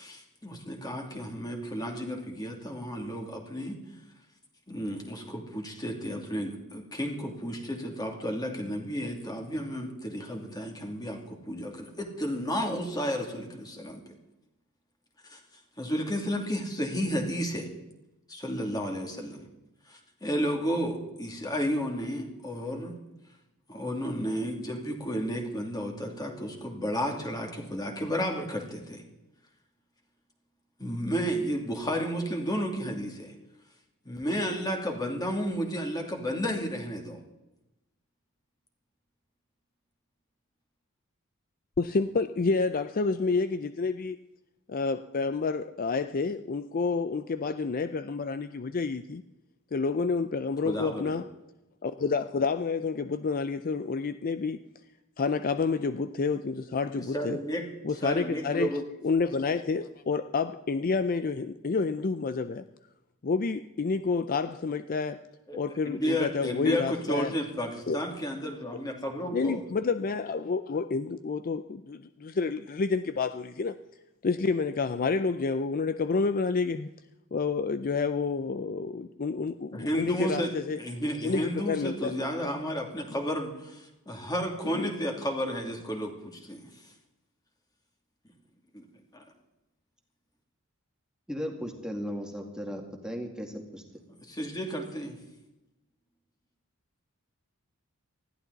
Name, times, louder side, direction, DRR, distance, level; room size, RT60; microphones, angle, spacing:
voice 1, 0.0-3.8 4.7-11.2 11.5-14.0 15.8-17.7 18.3-19.4 20.2-22.9 23.7-29.0 30.8-33.3 34.1-37.2 50.6-51.2 56.9-57.6 58.0-58.8 65.5-65.6 65.8-69.6 79.7-80.5 80.8-83.5 84.1-86.1 86.5-86.6 88.7-88.9 94.3-95.2, equal, 20° left, 1 dB, 2.6 m, -32 dB
voice 2, 41.8-44.2 44.7-49.2 49.7-51.2 51.8-54.6 55.2-57.4 57.8-58.7 59.0-62.6 63.2-65.2 65.5-67.3 67.9-68.0 69.3-73.7 74.2-76.9 77.3-80.8 81.2-82.1 82.4-82.5 84.7-84.9, left 4 dB, 40° left, 11 dB, 0.5 m, -29 dB
voice 3, 91.3-94.0, equal, 5° right, 2 dB, 2.3 m, -36 dB
19.5 x 14.5 x 4.0 m, 0.96 s
head